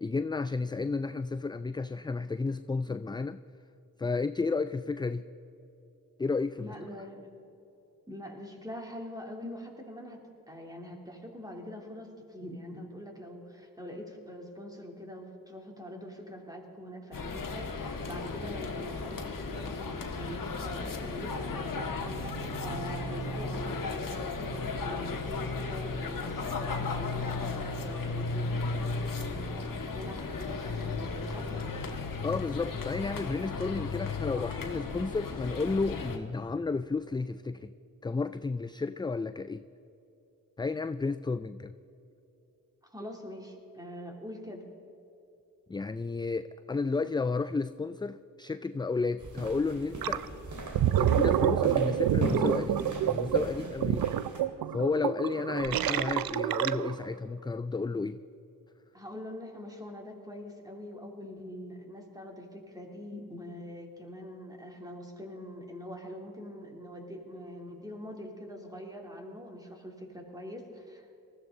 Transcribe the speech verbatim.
يجي لنا عشان يساعدنا ان احنا نسافر امريكا عشان احنا محتاجين سبونسر معانا. فانت ايه رايك في الفكره دي؟ ايه رايك في لا المشروع؟ لا لا، دي شكلها حلوة قوي، وحتى كمان هت يعني هتتيح لكم بعد كده فرص كتير. يعني انت بتقول لك لو لو لقيت سبونسر وكده وتروحوا تعرضوا الفكرة بتاعتكم هناك في امريكا، بعد كده هيبقى يسألكم في فرص ان انتوا تكملوا في امريكا. آه هيسألوا ان انتوا تقدموا مثلا خدمات معينة في البيت من ناحية الطاقة النظيفة، صح؟ اه بالظبط، تعالي نعمل برين ستورمنج كده. احنا لو رايحين للسبونسر هنقول له يدعمنا بفلوس ليه تفتكري؟ كماركتنج للشركه ولا كايه؟ تعالي نعمل برين ستورمنج كده. خلاص ماشي، آه قول كده. يعني انا دلوقتي لو هروح للسبونسر شركه مقاولات هقول له ان انت تدينا فلوس عشان نسافر المسابقه دي المسابقه دي في امريكا. فهو لو قال لي انا انا عارف ايه هقول له ايه ساعتها؟ ممكن ارد اقول له ايه؟ هقول له ان احنا مشروعنا ده كويس قوي، واول ناس تعرض الفكره دي، وكمان احنا واثقين ان إن هو حلو. ممكن نودي ن- نديله موديل كده صغير عنه ونشرحه الفكره كويس.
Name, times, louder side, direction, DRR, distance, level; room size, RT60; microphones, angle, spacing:
voice 1, 0.0-3.4 4.0-5.2 6.2-6.7 32.2-37.7 38.0-39.6 40.6-41.7 45.7-50.2 51.0-52.8 53.0-54.0 54.7-58.2, left 4 dB, 15° left, 13 dB, 0.3 m, -32 dB
voice 2, 6.6-7.3 8.1-31.8 42.9-44.7 58.9-71.1, left 1 dB, 10° right, 1 dB, 3.1 m, -44 dB
sound 1, 17.1-36.2, left 3 dB, 65° left, 1.5 m, -35 dB
sound 2, 49.2-54.4, right 1 dB, 55° right, 2.3 m, -38 dB
Gurgling, 50.0-50.2 50.6-57.1, right 11 dB, 75° right, 0.5 m, -27 dB
19.5 x 14.5 x 3.9 m, 2.9 s
cardioid pair, 45°, 36 cm